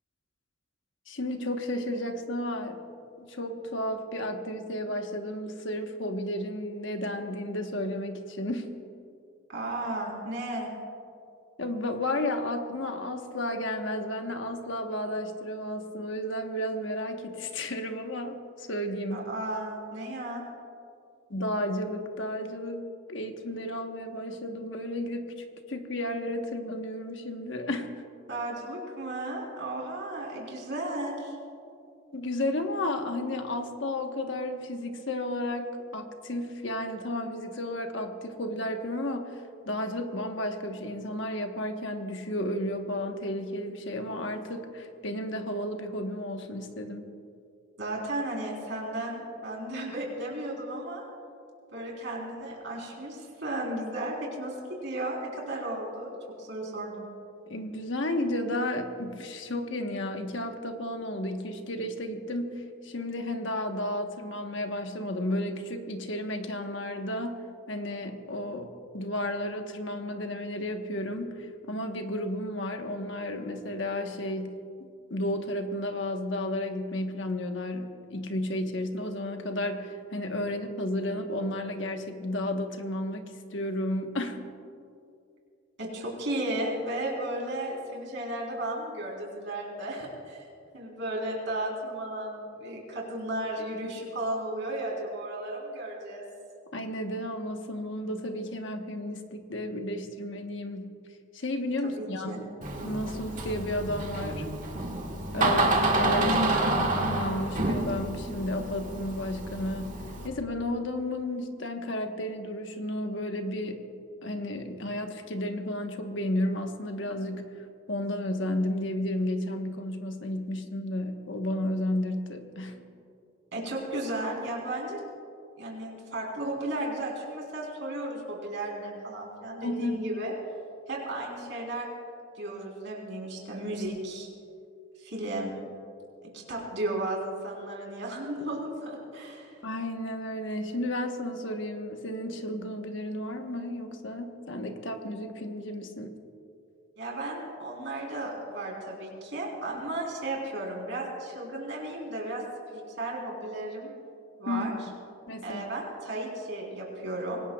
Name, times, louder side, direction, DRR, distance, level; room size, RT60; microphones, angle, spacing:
voice 1, 1.1-2.8 3.2-8.7 11.6-19.2 21.3-22.8 23.1-25.3 25.7-27.9 32.1-47.1 57.5-67.4 67.7-84.4 96.7-100.9 101.3-102.5 102.8-104.5 105.3-106.4 106.7-113.8 114.2-122.9 129.6-130.0 139.6-146.2 154.5-154.8 155.3-155.6, left 1 dB, 65° left, 5 dB, 1.2 m, -33 dB
voice 2, 9.5-10.7 19.1-20.4 28.3-31.4 47.8-51.0 51.7-57.1 85.8-90.5 90.7-96.2 101.8-102.4 106.2-106.9 107.5-107.7 123.5-125.0 125.6-130.3 130.9-131.9 132.3-134.3 135.0-135.6 136.2-139.6 147.0-152.4 152.7-153.9 154.4-154.8 155.4-157.4, right 1 dB, 60° right, -2 dB, 3.8 m, -34 dB
Door, 102.6-110.3, right 2 dB, 40° right, 1.6 m, -29 dB
25.0 x 18.5 x 2.4 m, 2.5 s
head